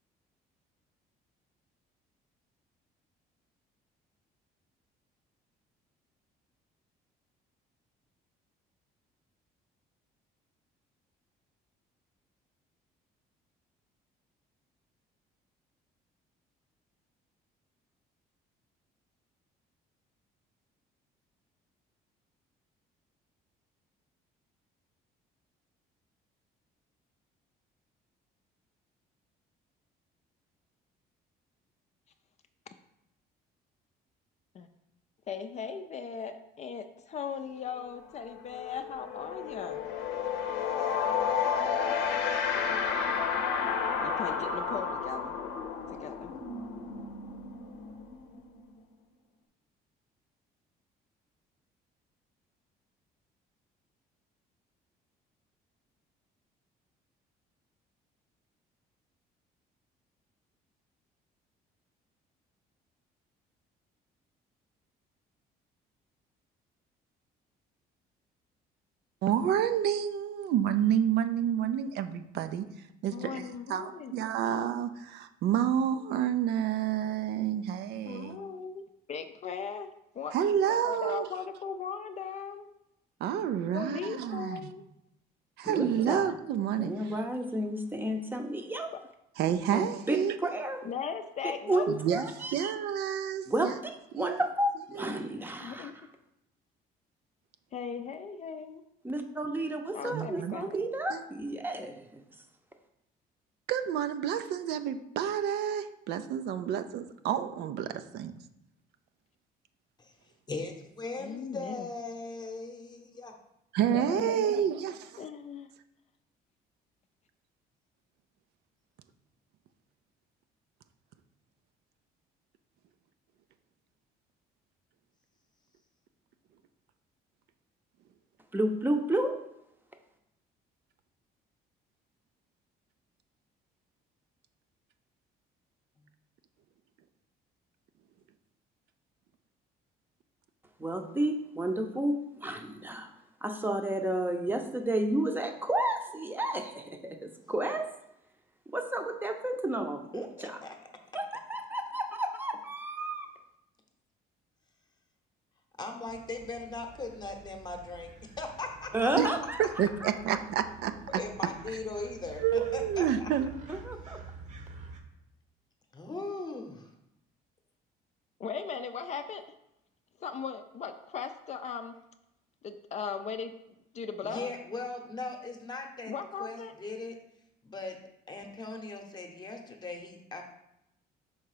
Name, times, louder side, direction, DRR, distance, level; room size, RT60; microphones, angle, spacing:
voice 1, 35.3-39.8 44.0-45.3 46.0-46.3 73.1-74.1 78.1-78.8 79.1-79.9 80.1-80.3 80.6-82.7 83.7-84.8 90.8-91.9 95.1-95.2 95.6-95.9 97.7-98.8 99.9-100.9 111.2-111.9 113.8-114.6 115.2-115.7 168.4-169.4 170.2-171.9 172.6-173.5 173.9-174.5 176.1-176.7, left 6 dB, 40° left, 8 dB, 0.4 m, -38 dB
sound 1, 37.8-38.0 38.3-48.8, left 6 dB, 85° left, 0.7 m, -32 dB
voice 2, 69.2-72.7 73.0-73.4 73.7-78.4 80.3-81.3 83.2-84.6 85.6-87.2 89.4-90.4 91.9-92.2 92.5-93.7 94.2-94.4 94.9-95.2 100.1-100.6 101.1-101.2 103.7-107.9 108.1-108.3 113.7-115.1 159.2-159.3 159.6-160.9 162.4-163.5, right 9 dB, 75° right, 10 dB, 0.5 m, -29 dB
voice 3, 85.6-86.3 86.8-88.9 89.7-90.8 91.7-92.7 93.5-93.7 94.1-95.9 99.0-102.2 128.5-129.3 140.8-143.1 143.4-147.9 148.7-150.6 151.1-153.3 158.9-160.4 163.7-164.2, right 1 dB, 10° right, 5 dB, 0.7 m, -32 dB
voice 4, 110.5-113.3 150.1-150.8 155.8-159.3 161.1-163.3 165.9-166.9 174.2-176.1 176.4-177.2 177.6-178.0 178.3-180.4, left 3 dB, 25° left, 4 dB, 0.9 m, -39 dB
sound 2, 156.1-165.0, right 4 dB, 45° right, 0.9 m, -49 dB
5.5 x 3.5 x 4.9 m, 0.82 s
cardioid pair, 110°, 17 cm